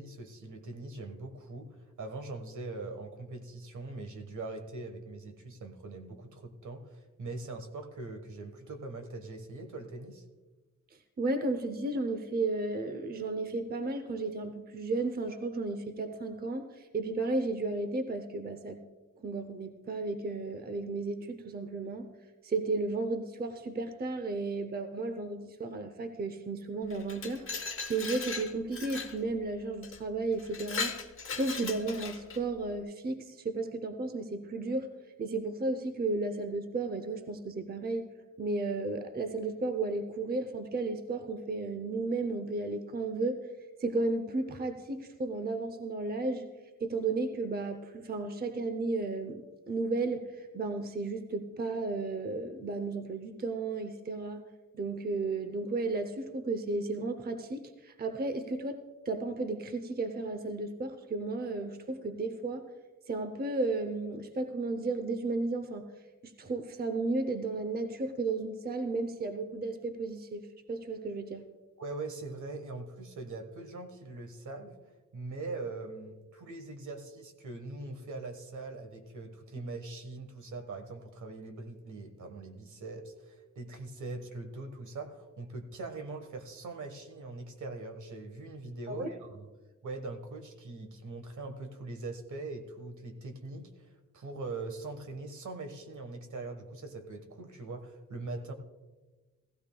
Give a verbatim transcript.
tennis aussi, le tennis, j'aime beaucoup. Avant, j'en faisais euh, en compétition, mais j'ai dû arrêter avec mes études, ça me prenait beaucoup trop de temps. Mais c'est un sport que, que j'aime plutôt pas mal. T'as déjà essayé, toi, le tennis? Ouais, comme je te disais, j'en ai fait, euh, j'en ai fait pas mal quand j'étais un peu plus jeune. Enfin, je crois que j'en ai fait quatre cinq ans. Et puis pareil, j'ai dû arrêter parce que bah, ça concordait pas avec, euh, avec mes études, tout simplement. C'était le vendredi soir super tard. Et bah, moi, le vendredi soir à la fac, euh, je finis souvent vers vingt heures. Donc ouais, c'était compliqué. Et puis même la charge de travail, et cetera. Je trouve que d'avoir un sport euh, fixe, je sais pas ce que tu en penses, mais c'est plus dur. Et c'est pour ça aussi que la salle de sport, et toi, je pense que c'est pareil, mais euh, la salle de sport où aller courir, enfin en tout cas les sports qu'on fait euh, nous-mêmes, on peut y aller quand on veut, c'est quand même plus pratique, je trouve, en avançant dans l'âge, étant donné que bah, plus, enfin, chaque année euh, nouvelle, bah, on sait juste pas euh, bah, nos emplois du temps, et cetera. Donc, euh, donc ouais, là-dessus, je trouve que c'est c'est vraiment pratique. Après, est-ce que toi, t'as pas un peu des critiques à faire à la salle de sport? Parce que moi, euh, je trouve que des fois, c'est un peu, euh, je sais pas comment dire, déshumanisant. Enfin, je trouve ça mieux d'être dans la nature que dans une salle, même s'il y a beaucoup d'aspects positifs. Je sais pas si tu vois ce que je veux dire. Ouais, ouais, c'est vrai. Et en plus, il y a peu de gens qui le savent, mais euh, tous les exercices que nous on fait à la salle avec euh, toutes les machines, tout ça, par exemple pour travailler les, bri- les, pardon, les biceps, les triceps, le dos, tout ça, on peut carrément le faire sans machine et en extérieur. J'ai vu une Ah vidéo ouais? d'un ouais, d'un coach qui, qui montrait un peu tous les aspects et toutes les techniques pour euh, s'entraîner sans machine et en extérieur. Du coup, ça, ça peut être cool, tu vois, le matin.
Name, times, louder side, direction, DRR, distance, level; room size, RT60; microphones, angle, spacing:
voice 1, 0.0-1.7 2.0-10.2 71.8-74.8 75.1-89.5 89.8-93.7 94.1-98.5, right 3 dB, 70° right, 5 dB, 1.4 m, -42 dB
voice 2, 11.2-18.8 19.2-22.1 22.4-31.1 31.3-34.9 35.2-38.1 38.4-43.4 43.8-46.5 46.8-54.4 54.7-62.6 63.1-65.9 66.2-71.4 88.9-89.1, right 3 dB, 30° right, 8 dB, 0.7 m, -34 dB
Glass, 26.9-29.2 29.8-30.0 30.4-32.4, left 5 dB, 40° left, 0.9 m, -38 dB
16.5 x 15.5 x 2.3 m, 1.2 s
wide cardioid pair, 150°, 31 cm